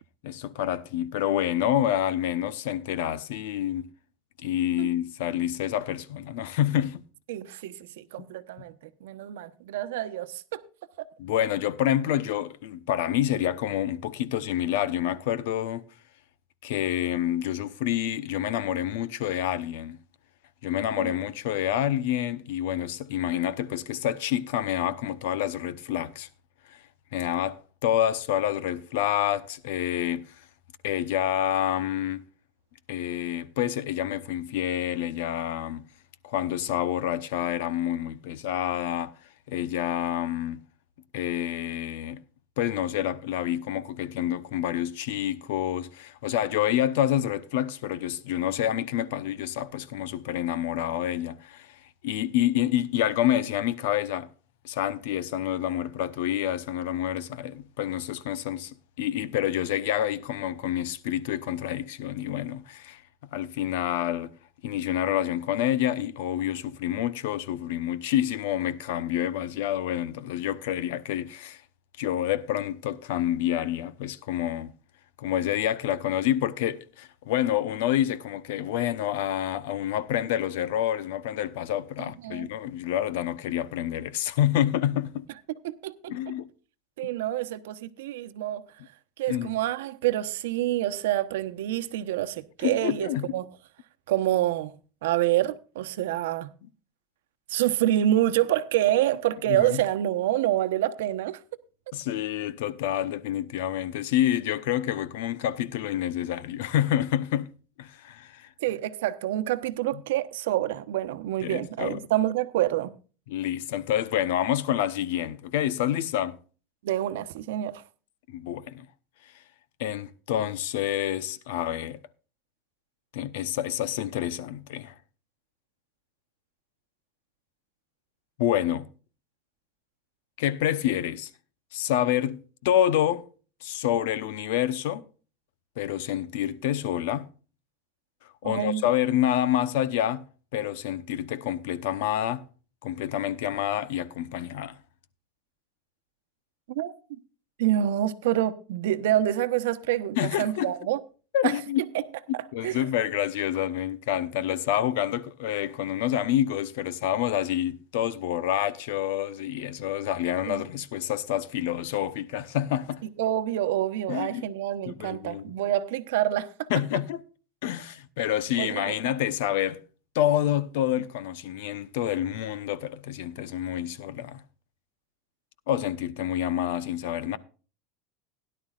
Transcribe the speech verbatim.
Eso para ti, pero bueno, al menos te enteraste y, y saliste de esa persona, ¿no? Sí, sí, sí, sí, completamente. Menos mal. Gracias a Dios. Bueno, yo, por ejemplo, yo, para mí sería como un poquito similar. Yo me acuerdo que mm, yo sufrí, yo me enamoré mucho de alguien. Yo me enamoré Mm, mucho de alguien y bueno, esta- imagínate pues que esta chica me daba como todas las red flags. Me daba todas, todas las red flags. Eh, ella, mm, eh, pues ella me fue infiel, ella mm, cuando estaba borracha era muy, muy pesada. Ella, mm, eh, pues no sé, la, la vi como coqueteando con varios chicos. O sea, yo veía todas esas red flags, pero yo, yo no sé a mí qué me pasó y yo estaba pues como súper enamorado de ella. Y, y, y, y y algo me decía en mi cabeza, Santi, esta no es la mujer para tu vida, esta no es la mujer, esta- pues no estés con estas... Y, y, pero yo seguía ahí como con mi espíritu de contradicción y bueno, al final inicié una relación con ella y obvio sufrí mucho, sufrí muchísimo, me cambió demasiado, bueno, entonces yo creería que yo de pronto cambiaría, pues como, como ese día que la conocí, porque, bueno, uno dice como que, bueno, a, a uno aprende de los errores, uno aprende del pasado, pero ah, pues yo, mm. no- yo la verdad no quería aprender esto. Sí, ¿no? Ese positivismo que es como, ay, pero sí, o sea, aprendiste y yo no sé qué, y es como, como, a ver, o sea, sufrí mucho, ¿por qué? Porque, o sea, no, no vale la pena. Sí, total, definitivamente. Sí, yo creo que fue como un capítulo innecesario. Sí, exacto, un capítulo que sobra. Bueno, muy bien, ahí Eso. estamos de acuerdo. Listo. Entonces, bueno, vamos con la siguiente. ¿Ok? ¿Estás lista? De una, sí, señor. Bueno. Entonces, a ver, te- esta, esta está interesante. Bueno, ¿qué prefieres? ¿Saber todo sobre el universo, pero sentirte sola? ¿O no Ay, saber nada más allá, pero sentirte completa amada, completamente amada y acompañada? Dios, pero ¿de, de dónde saco esas preguntas, Santiago? Son súper graciosas, me encantan. Lo estaba jugando eh, con unos amigos, pero estábamos así todos borrachos y eso salían unas Mm, respuestas todas filosóficas. sí, obvio, obvio. Ay, genial, me Súper encanta. bien. Voy a aplicarla. Pero sí, Muy bien. imagínate saber todo, todo el conocimiento del mundo, pero te sientes muy sola. O sentirte muy amada sin saber nada.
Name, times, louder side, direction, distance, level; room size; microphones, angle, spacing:
voice 1, 0.2-3.9 4.4-7.0 8.2-8.3 11.2-15.8 16.6-20.0 20.6-26.3 26.7-26.8 27.1-30.4 30.8-32.2 32.9-35.9 36.2-39.1 39.5-40.6 41.1-42.2 42.6-51.7 52.0-54.3 54.6-63.0 63.3-64.4 64.6-71.6 72.0-74.7 75.2-85.3 86.1-86.5 89.3-89.5 92.6-93.3 99.5-99.8 101.9-107.5 107.8-108.5 109.9-110.0 111.4-112.0 113.3-116.4 118.3-118.9 119.8-122.0 123.1-124.9 128.4-128.9 130.4-131.3 131.7-133.2 133.6-135.0 135.8-137.3 138.4-142.4 142.8-144.8 150.2-150.7 151.3-151.8 152.5-163.0 164.1-164.5 164.9-165.4 166.7-167.2 167.6-169.8 170.1-174.4 175.7-177.4, left 11 dB, 70° left, 0.8 m, -28 dB
voice 2, 7.3-8.7 9.0-10.6 11.0-11.1 21.0-21.2 53.3-53.4 82.2-82.5 85.6-86.3 87.0-88.6 89.2-93.5 94.1-96.5 97.5-101.4 108.6-112.9 116.8-117.8 138.4-138.9 146.7-146.9 147.6-151.0 151.4-151.5 152.3-152.9 160.5-160.6 163.2-166.7 168.6-169.1, right 13 dB, 90° right, 0.9 m, -27 dB
17.0 x 11.0 x 2.4 m
supercardioid pair, 170°, 0 cm